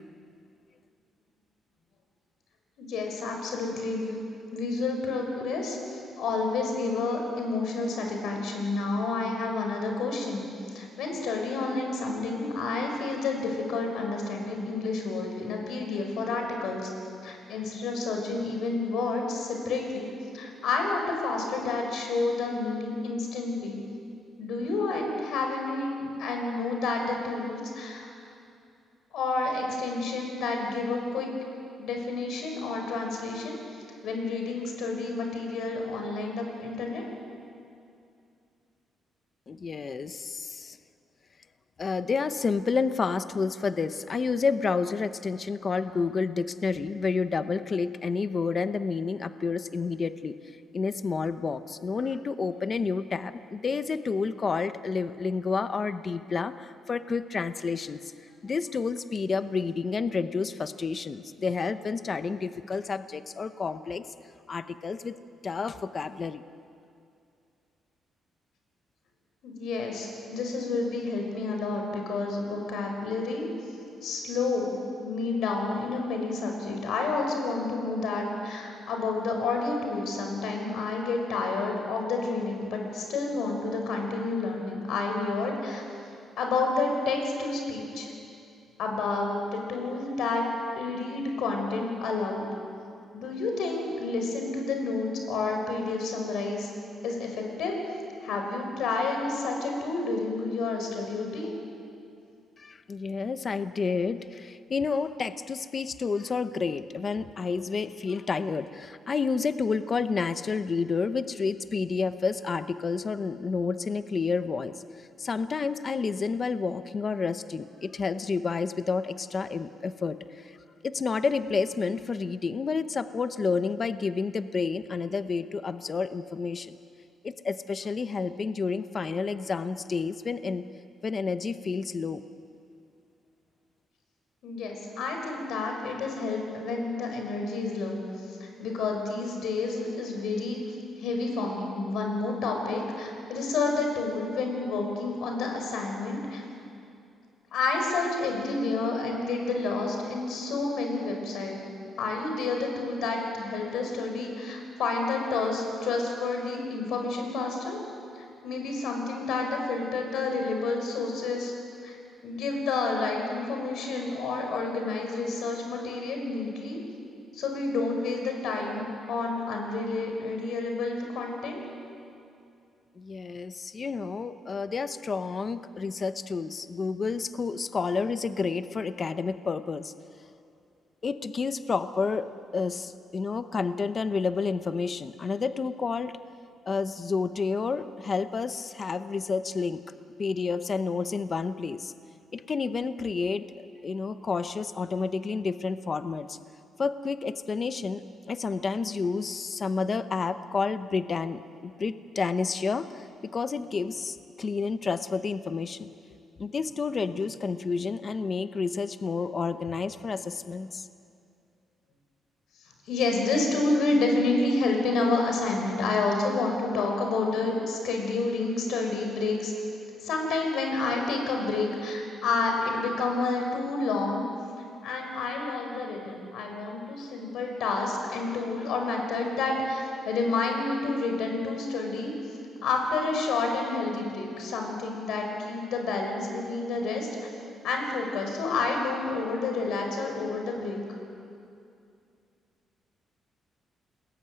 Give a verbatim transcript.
Yes, absolutely. Vi- Visual progress always give a emotional satisfaction. Now I have another question. When study online something, I feel the difficult understanding English word in a P D F or articles. Instead of searching even words separately, I want a faster that show the meaning instantly. Do you and have any and know that the tools or extension that give a quick definition or translation when reading study material online the internet? Yes. Uh, they are simple and fast tools for this. I use a browser extension called Google Dictionary where you double click any word and the meaning appears immediately in a small box. No need to open a new tab. There is a tool called Li- Lingua or Deepla for quick translations. These tools speed up reading and reduce frustrations. They help when studying difficult subjects or complex articles with tough vocabulary. Yes, this is will be help me a lot because vocabulary slow me down in a many subject. I also want to know that about the audio tools. Sometime I get tired of the reading but still want to the continue learning. I heard about the text to speech, about the tool that read content aloud. Do you think listen to the notes or P D F summarize is effective? Have you tried any such a tool during your study routine? Yes, I did. You know, text to speech tools are great when eyes wa- feel tired. I use a tool called Natural Reader, which reads P D Fs, articles, or notes in a clear voice. Sometimes I listen while walking or resting. It helps revise without extra em- effort. It's not a replacement for reading, but it supports learning by giving the brain another way to absorb information. It's especially helping during final exams days when, en- when energy feels low. Yes, I think that it has helped when the energy is low because these days is very heavy for me. One more topic, research the tool when working on the assignment. I search everywhere and get the lost in so many websites. Are you there the tool that help the study find the trust, trustworthy information faster? Maybe something that the filter the reliable sources, give the right information or organize research material neatly so we don't waste the time on unreliable content. Yes, you know, uh, they are strong research tools. Google Scho- Scholar is a great for academic purpose. It gives proper uh, s- you know content and reliable information. Another tool called uh, Zoteor help us have research link, pdfs and notes in one place. It can even create you know cautious automatically in different formats. For quick explanation, I sometimes use some other app called britan britannica because it gives clean and trustworthy information. This tool reduce confusion and make research more organized for assessments. Yes, this tool will definitely help in our assignment. I also want to talk about the scheduling study breaks. Sometime when I take a break, uh, it become uh, too long and I lost the rhythm. I want to simple task and tool or method that remind me to return to study after a short and healthy break. Something that keep the balance between the rest and focus. So I don't over the relax or over the break.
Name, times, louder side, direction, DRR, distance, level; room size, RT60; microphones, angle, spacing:
voice 1, 2.8-4.2 4.5-16.9 17.2-23.8 24.4-28.1 29.1-31.3 31.8-33.6 34.0-37.0 69.4-73.5 74.0-85.8 86.4-88.1 88.8-90.5 90.8-92.5 93.1-96.7 97.0-97.8 98.2-101.5 134.4-140.6 141.0-146.4 147.5-151.7 152.0-157.8 158.1-161.5 161.8-162.0 162.2-166.8 167.3-171.6 212.9-219.5 220.0-224.3 224.8-232.1 232.6-237.1 237.6-240.8, left 3 dB, 75° left, 2 dB, 5.6 m, -29 dB
voice 2, 39.5-40.8 41.8-50.4 50.7-58.0 58.4-64.1 64.5-65.2 65.4-66.4 102.6-120.6 120.8-126.8 127.2-130.7 131.0-132.2 173.0-179.9 181.0-186.2 186.7-189.8 190.2-191.9 192.3-196.4 196.8-205.9 206.4-210.9, left 5 dB, 30° left, 11 dB, 0.8 m, -30 dB
29.5 x 20.5 x 9.5 m, 2.5 s
cardioid pair, 170°, 0 cm